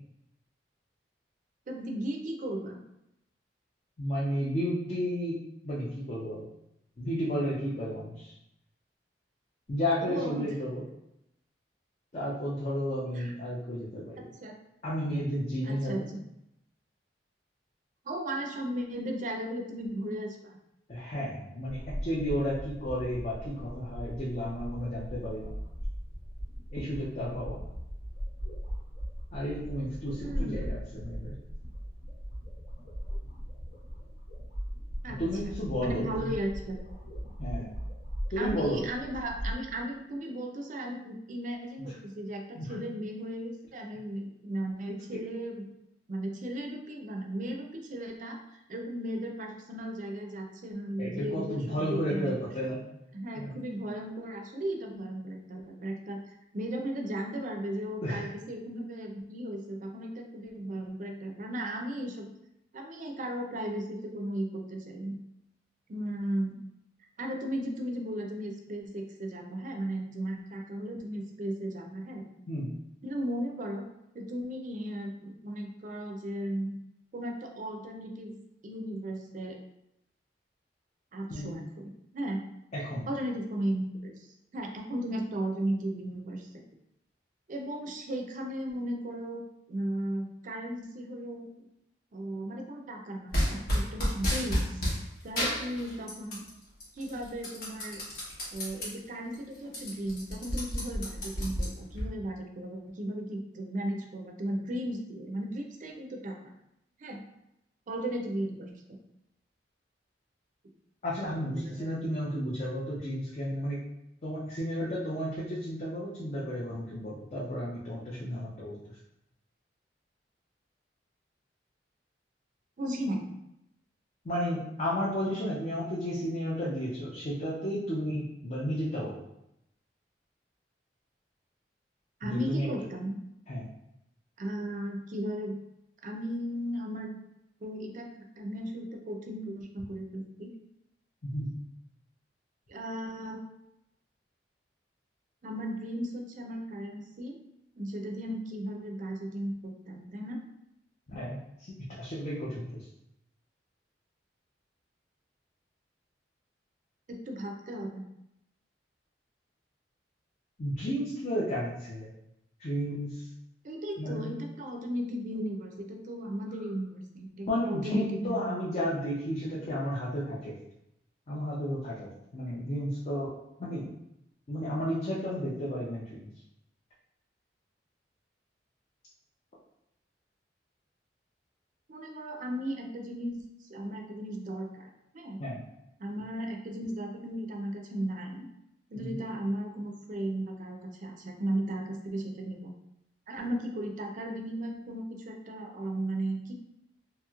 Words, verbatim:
তাতে গিয়ে কি করবা? মানে বিউটি, মানে কি করবো, বিউটি পার্লারে কি করে মানুষ, যা করে ও সেগুলোই আচ্ছা। করবো। তারপর ধরো আমি আর কই যেতে পারি, আচ্ছা আমি মেয়েদের জিমে আচ্ছা যাব। আচ্ছা। ও মানে সব মেয়েদের জায়গাগুলো তুমি ঘুরে আসবা। হ্যাঁ, মানে অ্যাকচুয়ালি ওরা কি করে বা কি কথা হয় যেগুলো আমরা মনে হয় জানতে পারি না, এই সুযোগ তো আর পাবো না। আর এরকম এক্সক্লুসিভ কি হুম। জায়গা আছে মেয়েদের? তুমি আচ্ছা, কিছু মানে বলো তুমি। ভালোই আছে। হ্যাঁ, তুমি আমি বলো। আমি ভাব আমি আমি তুমি বলতেছো আর আমি ইমাজিন করতেছি যে একটা ছেলে মেয়ে হয়ে গেছে। আমি মানে ছেলে, মানে ছেলে রূপী মানে মেয়ে রূপী ছেলেটা এরকম মেয়েদের পার্সোনাল জায়গায় যাচ্ছে, এটা গিয়ে কত ওদের সঙ্গে ভয়ঙ্কর একটা মানে ব্যাপার, তাই না? হ্যাঁ হ্যাঁ, খুবই ভয়ঙ্কর, আসলে এটা ভয়ঙ্কর একটা ব্যাপার। একটা মেয়ে যখন এটা জানতে পারবে যে ওর প্রাইভেসি এরকম ভাবে ই হয়েছে, তখন এটা খুবই ভয়ঙ্কর একটা ব্যাপার। না আমি এইসব, আমি কারো প্রাইভেসিতে কোনো ই করতে চাই না। উম আরে তুমি যে তুমি যে বললে তুমি স্পেস এক্স এ যাবা, হ্যাঁ মানে তোমার টাকা হলে তুমি স্পেস এ যাবা, হ্যাঁ। হুম। কিন্তু মনে করো যে তুমি আহ, মনে করো যে কোন একটা অল্টারনেটিভ ইউনিভার্সে হুম। আছো এখন, হ্যাঁ। এখন। অল্টারনেটিভ কোন ইউনিভার্স, হ্যাঁ এখন তুমি একটা অল্টারনেটিভ ইউনিভার্সে, এবং সেইখানে মনে করো কারেন্সি হলো আহ, মানে কোনো টাকা না, হ্যাঁ এটা হলো বিলস। তাহলে তুমি তখন কিভাবে তোমার আহ, এই যে কারেন্সিটা তো হচ্ছে ড্রিম, তখন তুমি কিভাবে বাজেটিং করবা, কিভাবে বাজেট করবা, বা কিভাবে কি ম্যানেজ করবা তোমার ড্রিমস দিয়ে, মানে ড্রিমসটাই কিন্তু টাকা, হ্যাঁ অল্টারনেটিভ ইউনিভার্সে। আচ্ছা, আমি বুঝতেছি না, তুমি আমাকে বুঝাবো তো ড্রিমস কেন, মানে তোমার সিনারিওটা তোমার ক্ষেত্রে চিন্তা করো, চিন্তা করে এবার আমাকে বলো, তারপর আমি তোমারটা শুনে আমারটা বলতেছি। বুঝি নাই। মানে আমার পজিশনে তুমি আমাকে যে সিনারিওটা দিয়েছো সেটাতে তুমি, মানে নিজেরটা বলো, যে আমি কি তুমি একটা। করতাম? হ্যাঁ। আহ কিভাবে আমি আমার, তো এটা আমি আসলে একটা কঠিন প্রশ্ন করে ফেলছি। আহ আমার ড্রিমস হচ্ছে আমার কারেন্সি, সেটা দিয়ে আমি কিভাবে বাজেটিং করতাম, তাই না? হ্যাঁ, এটা আসলে কঠিন প্রশ্ন। একটু ভাবতে হবে। ড্রিমস কিভাবে কারেন্সি হয়? ড্রিমস এটাই তো, মানে, এটা একটা অল্টারনেটিভ ইউনিভার্স, এটা তো আমাদের ইউনিভার্স না, এটা একটা মানে ড্রিম অল্টারনেটিভ তো আমি ইউনিভার্স। যা দেখি সেটা কি আমার হাতে থাকে? আমার হাতে তো থাকে না। মানে ড্রিমস তো, মানে, মানে আমার ইচ্ছায় তো আমি দেখতে পারি না ড্রিমস। মনে করো আমি একটা জিনিস, আমার একটা জিনিস দরকার, হ্যাঁ। হ্যাঁ। আমার একটা জিনিস দরকার কিন্তু যেটা আমার কাছে নাই, কিন্তু হুম। যেটা আমার কোনো ফ্রেন্ড বা কারো কাছে আছে, এখন আমি তার কাছ থেকে সেটা নিব। আর আমরা কি করি, টাকার বিনিময়ে কোনো কিছু একটা আহ, মানে কি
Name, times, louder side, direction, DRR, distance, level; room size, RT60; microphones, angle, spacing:
voice 1, 1.7-2.8 10.0-10.5 13.2-13.3 14.4-14.5 15.6-16.0 18.0-20.6 30.2-30.7 35.0-35.2 35.8-36.8 38.4-45.7 46.1-52.4 52.7-52.8 53.1-56.2 56.5-62.3 62.7-65.2 65.9-66.6 67.2-72.3 73.0-73.8 74.1-76.7 77.1-78.3 78.6-79.6 81.1-82.4 83.1-84.3 84.5-86.6 87.5-89.4 89.7-91.7 92.1-94.8 95.2-96.5 96.9-98.0 98.5-106.4 107.0-107.2 107.9-109.0 111.3-111.7 122.8-123.3 132.2-133.1 134.4-135.6 136.0-137.2 137.6-140.6 142.7-143.4 145.4-147.4 147.7-150.4 157.1-158.0 163.6-168.5 181.9-183.4 183.7-185.4 186.0-188.5 188.9-192.7 193.3-196.5, right 1 dB, 45° right, 2 dB, 0.4 m, -36 dB
voice 2, 4.0-6.5 7.0-8.4 9.7-10.9 12.1-14.3 14.8-16.1 20.9-25.6 26.7-27.6 29.3-31.3 35.2-36.3 37.4-37.7 38.3-38.8 41.8-41.9 42.6-42.8 51.0-52.8 53.3-53.7 58.0-58.3 72.5-72.8 81.3-81.6 82.7-83.1 111.0-113.8 114.2-119.0 124.2-129.2 132.2-132.7 133.5-133.7 141.2-141.5 151.1-152.9 160.6-162.1 162.6-163.3 164.0-164.4 167.4-170.6 171.3-173.3 173.6-173.9 174.5-176.3 185.4-185.6 188.9-189.2, equal, 40° left, -6 dB, 0.5 m, -33 dB
sound 1, 21.7-39.6, equal, 75° left, 1.3 m, -38 dB
sound 2, 93.3-95.0 95.4-96.5 96.8-98.9 99.3-99.4 99.6-102.1, equal, 55° left, 1.0 m, -31 dB
2.9 x 2.8 x 2.3 m, 0.82 s
head